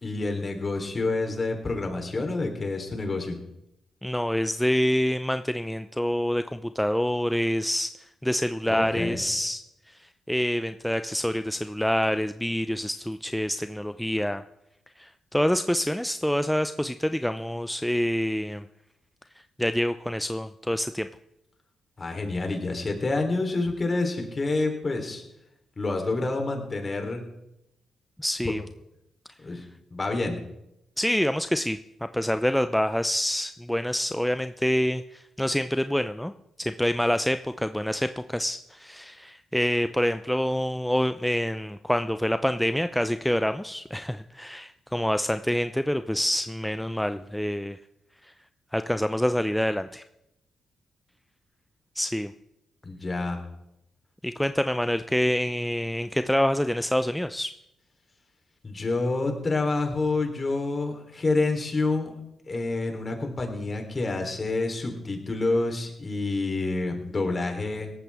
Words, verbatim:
¿Y el negocio es de programación o de qué es tu negocio? No, es de mantenimiento de computadores, de Ok, celulares, eh, venta de accesorios de celulares, vidrios, estuches, tecnología. Todas esas cuestiones, todas esas cositas, digamos, eh, ya llevo con eso todo este tiempo. ah, genial. Y ya siete años, eso quiere decir que pues lo has logrado mantener, Sí, por- pues, va bien. sí, digamos que sí. A pesar de las bajas buenas, obviamente no siempre es bueno, ¿no? Siempre hay malas épocas, buenas épocas. Eh, por ejemplo, o- en- cuando fue la pandemia, casi quebramos, como bastante gente, pero pues menos mal, eh, alcanzamos a salir adelante. Sí. Ya. Y cuéntame, Manuel, ¿qué, en, qué trabajas allá en Estados Unidos? Yo trabajo, yo gerencio en una compañía que hace subtítulos y doblaje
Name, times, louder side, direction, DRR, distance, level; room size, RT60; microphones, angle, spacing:
voice 1, 0.0-3.4 8.7-9.2 22.0-25.2 25.8-27.2 28.4-28.5 29.4-29.6 29.9-30.4 52.8-53.4 58.6-62.1 62.5-67.9, left 3 dB, 40° left, 4 dB, 3.6 m, -28 dB
voice 2, 4.0-9.6 9.9-14.4 15.0-18.7 19.6-21.1 28.2-28.6 31.0-31.8 32.1-36.3 36.6-47.8 48.2-48.3 48.7-50.0 52.0-52.3 54.2-57.5, equal, 5° left, 10 dB, 0.6 m, -26 dB
18.0 x 13.5 x 3.6 m, 0.84 s
supercardioid pair, 45°, 0 cm